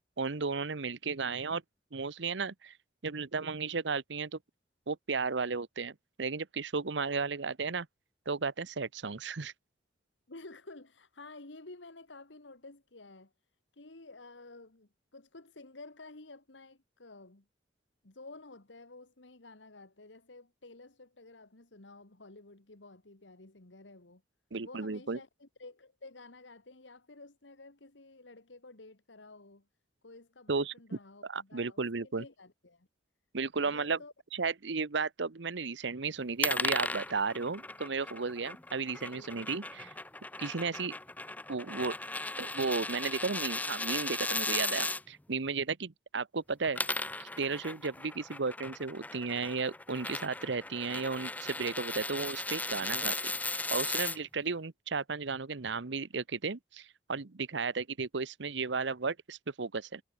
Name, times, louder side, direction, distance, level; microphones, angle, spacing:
voice 1, 0.2-1.6 1.9-2.7 3.0-4.4 4.9-7.9 8.3-9.5 24.5-25.2 30.5-30.7 31.2-32.2 33.3-34.0 34.3-39.9 40.4-40.9 41.5-41.9 42.4-46.8 47.2-60.0, right 4 dB, 75° right, 0.9 m, -34 dB
voice 2, 10.3-13.3 13.7-17.5 18.0-24.2 24.6-29.7 30.0-32.9 33.6-34.1 39.1-39.5, left 2 dB, 85° left, 2.1 m, -52 dB
sound 1, 36.4-45.0 46.5-54.2, left 2 dB, 10° left, 0.6 m, -36 dB
head